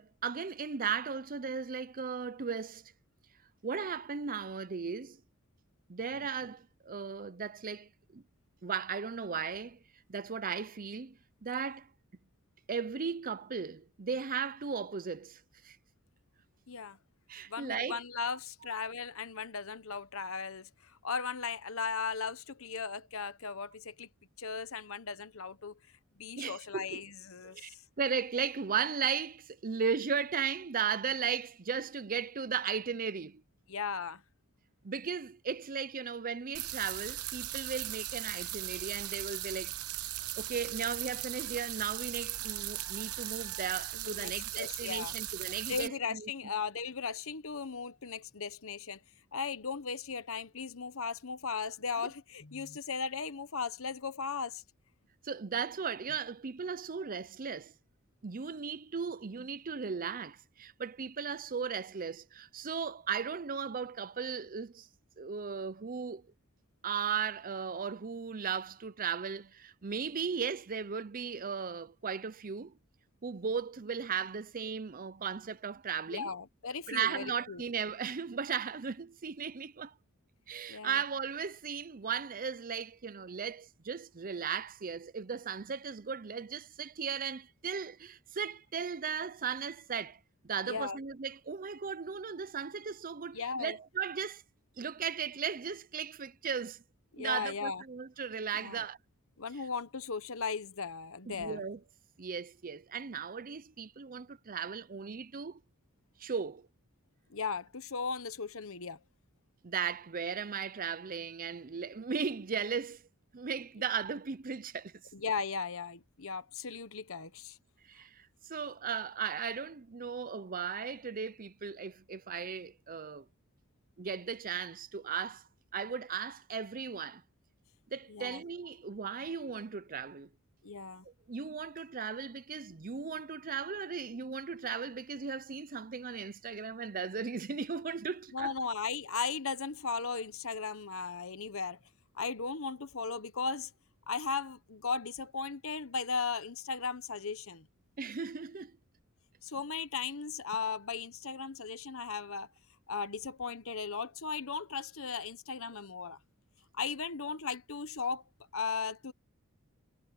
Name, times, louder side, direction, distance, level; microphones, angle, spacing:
voice 1, 0.0-2.8 3.6-5.2 5.9-8.2 8.6-9.8 10.1-11.9 12.7-15.8 17.3-18.0 26.4-27.0 27.4-27.7 28.0-33.4 34.8-39.7 40.4-46.3 55.2-57.7 58.2-64.9 65.2-66.2 66.8-72.7 73.2-76.3 76.9-79.9 80.5-94.4 94.8-96.8 97.2-99.0 101.3-101.8 102.2-105.6 106.2-106.7 109.6-113.0 113.3-114.9 117.9-123.2 124.0-125.4 125.7-127.2 127.9-130.3 131.0-138.5 148.0-148.7, right 6 dB, 40° right, 0.6 m, -36 dB
voice 2, 16.7-17.0 17.5-20.7 21.0-24.1 24.4-25.8 26.2-27.8 33.7-34.2 43.9-45.1 45.7-49.0 49.3-54.6 76.1-77.6 80.7-81.0 90.7-91.0 93.3-93.8 97.1-97.8 98.5-98.8 99.4-101.6 107.3-109.0 115.1-117.6 128.1-128.4 130.6-131.0 138.3-141.8 142.1-143.7 144.1-147.7 149.4-152.5 152.9-156.2 156.8-158.2 158.5-159.1, left 5 dB, 65° left, 1.1 m, -37 dB
sound 1, 36.5-45.9, right 14 dB, 85° right, 1.1 m, -38 dB
head